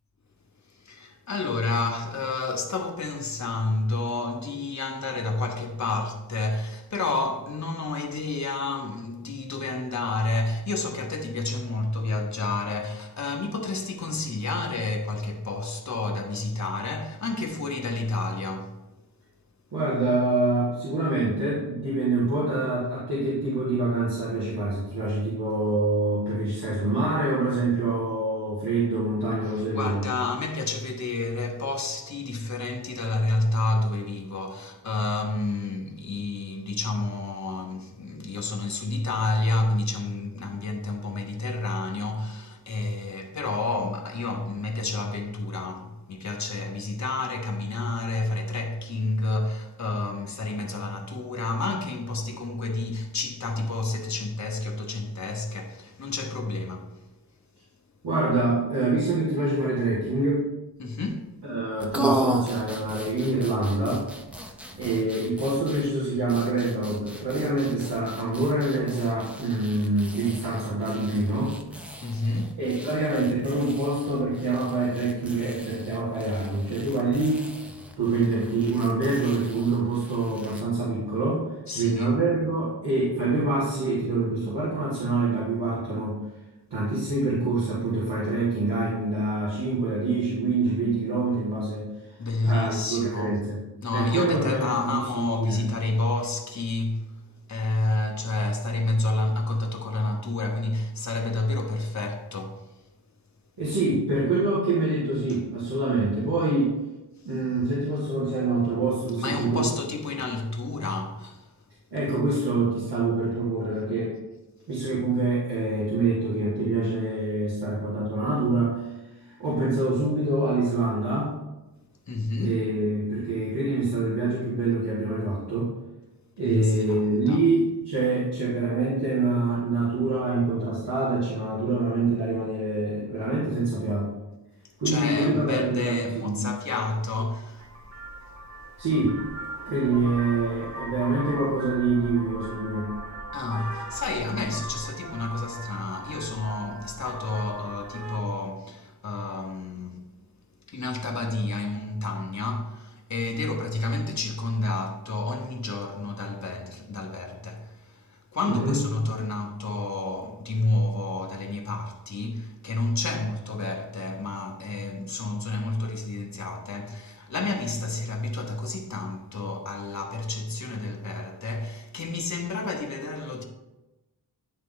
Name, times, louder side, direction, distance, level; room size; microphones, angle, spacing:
voice 1, 0.7-18.8 29.4-57.0 60.8-61.3 72.0-72.6 81.7-82.1 92.2-93.4 93.8-97.1 97.5-102.7 105.3-105.4 109.2-111.5 122.1-122.6 126.4-127.4 134.8-137.7 143.3-150.0 150.7-173.4, left 3 dB, 45° left, 0.9 m, -30 dB
voice 2, 19.7-30.1 58.0-60.5 61.4-64.0 64.7-71.6 72.6-77.5 78.0-81.5 81.7-86.2 86.7-91.9 92.4-93.6 93.9-95.6 103.6-106.8 107.2-109.7 111.9-114.2 114.7-118.9 119.3-121.4 122.4-125.8 126.4-134.1 134.8-136.5 138.8-139.2 139.6-143.0 158.4-158.8, right 2 dB, 85° right, 1.8 m, -26 dB
sound 1, 61.8-80.6, equal, 5° right, 0.6 m, -37 dB
Vehicle horn car horn honking, 137.5-148.2, right 1 dB, 45° right, 0.9 m, -39 dB
9.7 x 3.6 x 3.7 m
wide cardioid pair, 120°, 39 cm